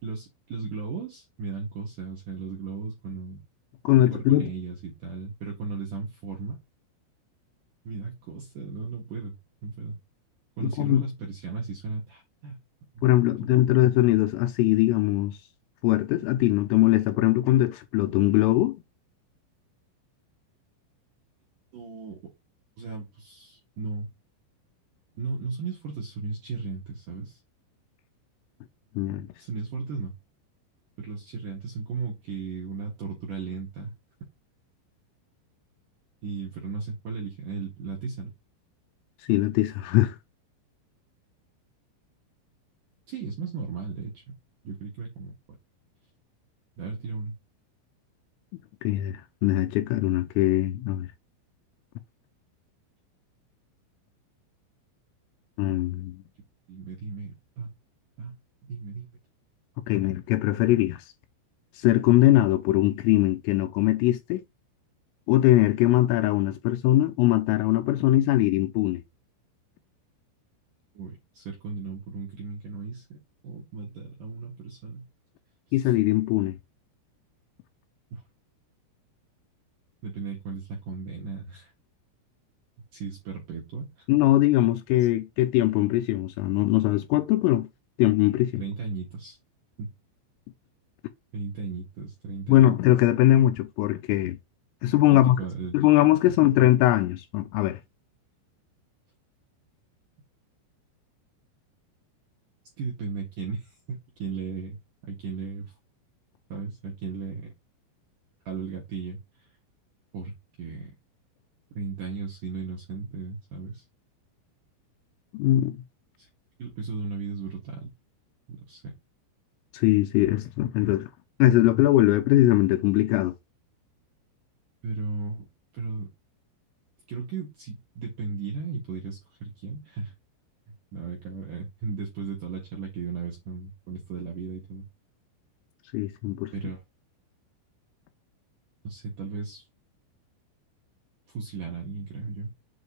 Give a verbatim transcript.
Los, los globos me dan cosas, o sea, los globos cuando Con el jugar con copiloto. ellos y tal, pero cuando les dan forma, me da cosas, no, no puedo, no puedo. Cuando cierro Con- las persianas y suena ta, ta, Por ejemplo, dentro de sonidos así, digamos, fuertes, ¿a ti no te molesta, por ejemplo, cuando explota un globo? no, o sea, pues, no, no, no sonidos fuertes, sonidos chirriantes, ¿sabes? Mm, Sonidos fuertes no, pero los chirriantes son como que una tortura lenta, y, pero no sé cuál elige, el, la tiza, ¿no? Sí, la tiza. Sí, es más normal, de hecho. Yo creí que era como, bueno, a ver, tira uno. Ok, deja, deja checar una que, a ver. mm, Dime, dime, ah, ah, dime, dime. ok, mira, ¿qué preferirías? ¿Ser condenado por un crimen que no cometiste o tener que matar a unas personas o matar a una persona y salir impune? Uy, ser condenado por un crimen que no hice o matar a una persona. Y salir impune. Depende de cuál es la condena. Si es perpetua, No digamos que, que tiempo en prisión, o sea, no, no sabes cuánto, pero tiempo en prisión. treinta añitos. veinte añitos, treinta Bueno, creo que añitos. depende mucho porque Ah, supongamos, tipo, que- eh, supongamos que son treinta años. Bueno, a ver, es que depende a quién, quién le, a quién le, ¿sabes? A quién le jalo el gatillo. Porque treinta años siendo inocente, ¿sabes? mm, Sí, el peso de una vida es brutal. No sé. sí, sí, eso, entonces, eso es lo que lo vuelve precisamente complicado. Pero, pero creo que si dependiera y podría escoger quién. No, de cara- eh, después de toda la charla que di una vez con, con esto de la vida y todo. Sí, cien por ciento. Pero, no sé, tal vez fusilar a alguien, creo yo.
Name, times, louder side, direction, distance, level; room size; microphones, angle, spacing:
voice 1, 0.0-3.4 3.9-6.6 7.8-9.3 9.6-10.0 10.6-12.6 12.9-13.4 13.7-13.8 21.7-22.3 22.8-24.1 25.1-27.4 29.5-30.1 31.0-33.9 36.2-38.3 43.1-44.4 44.6-45.3 46.8-47.3 56.7-57.7 58.2-58.4 58.6-59.1 70.9-73.2 73.4-75.1 75.8-75.9 78.1-78.2 80.0-81.7 82.9-83.9 88.6-89.4 89.8-89.9 91.3-92.7 95.0-95.9 96.2-96.5 102.8-104.8 105.1-105.7 106.5-107.5 108.4-109.2 110.1-110.3 110.6-110.9 111.7-113.8 116.2-116.3 116.6-117.9 118.5-118.9 124.8-125.4 125.7-126.1 127.1-130.1 130.9-134.8 136.5-136.8 138.8-139.6 141.3-142.5, right 4 dB, 75° right, 1.9 m, -35 dB
voice 2, 3.9-4.4 10.6-11.0 13.0-15.4 15.8-18.8 29.0-29.3 39.3-40.2 48.8-51.1 55.6-56.2 59.9-61.0 61.8-64.4 65.3-69.0 75.7-76.5 84.1-87.7 88.0-88.6 92.5-94.4 94.8-95.4 95.7-97.8 115.3-115.8 119.7-121.1 121.4-123.3 135.9-136.5, left 15 dB, 85° left, 3.1 m, -21 dB
7.9 x 2.8 x 4.7 m
omnidirectional pair, 5.9 m